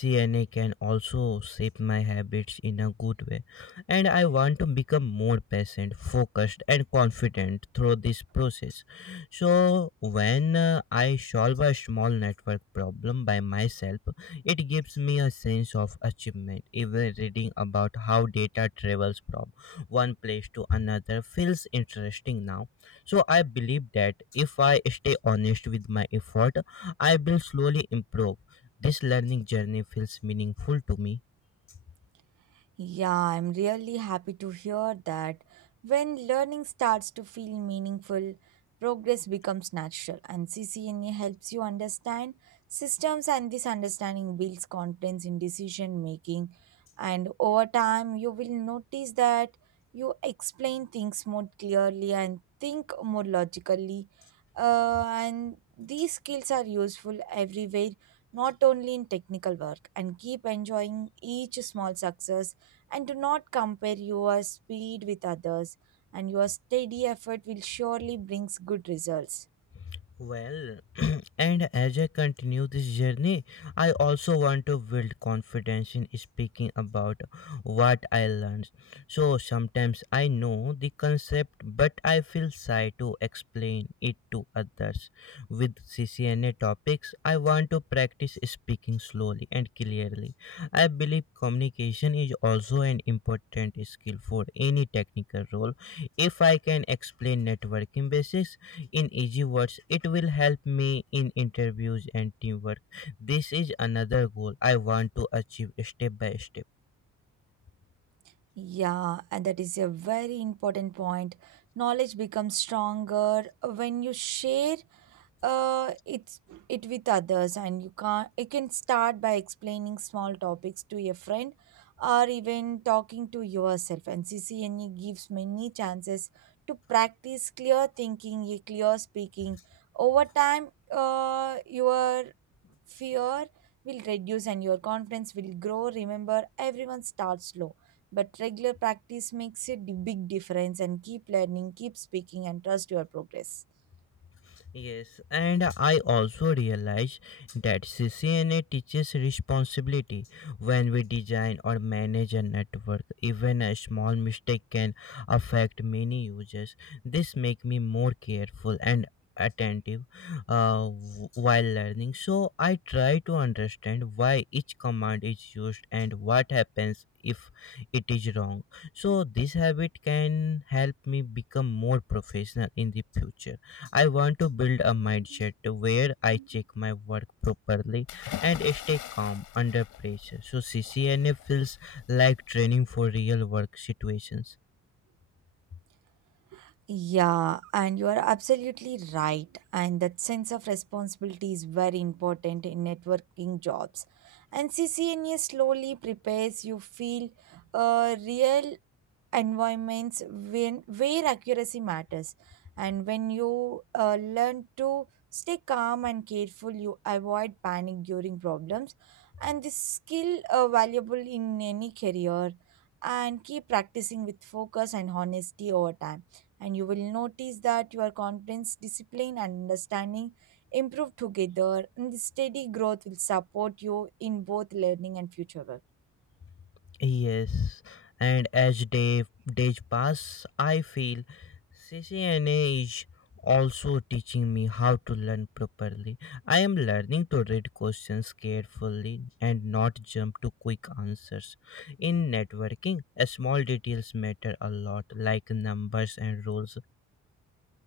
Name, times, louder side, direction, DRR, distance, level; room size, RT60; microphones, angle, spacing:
voice 1, 0.0-28.4 28.8-31.2 70.2-106.6 144.7-145.0 145.3-159.1 159.4-167.0 167.2-184.5 227.0-231.4 231.9-233.0 233.4-246.9, left 6 dB, 45° left, 7.0 m, -28 dB
voice 2, 32.8-38.4 38.8-42.3 42.7-46.5 47.0-49.5 49.9-54.1 54.6-57.9 58.3-62.5 62.9-65.7 66.1-69.4 108.6-114.8 115.4-116.2 116.5-121.5 122.0-126.2 126.7-129.6 129.9-132.3 132.9-133.5 133.9-137.7 138.1-143.4 175.3-175.4 176.3-176.5 186.5-198.8 199.3-202.3 202.8-205.1 205.3-208.9 209.4-212.6 213.0-216.2 216.6-220.3 220.7-225.8, right 13 dB, 85° right, 2.0 m, -30 dB
Splash Jumping H, 178.1-182.9, left 13 dB, 85° left, 7.4 m, -43 dB
open air
cardioid pair, 90°, 30 cm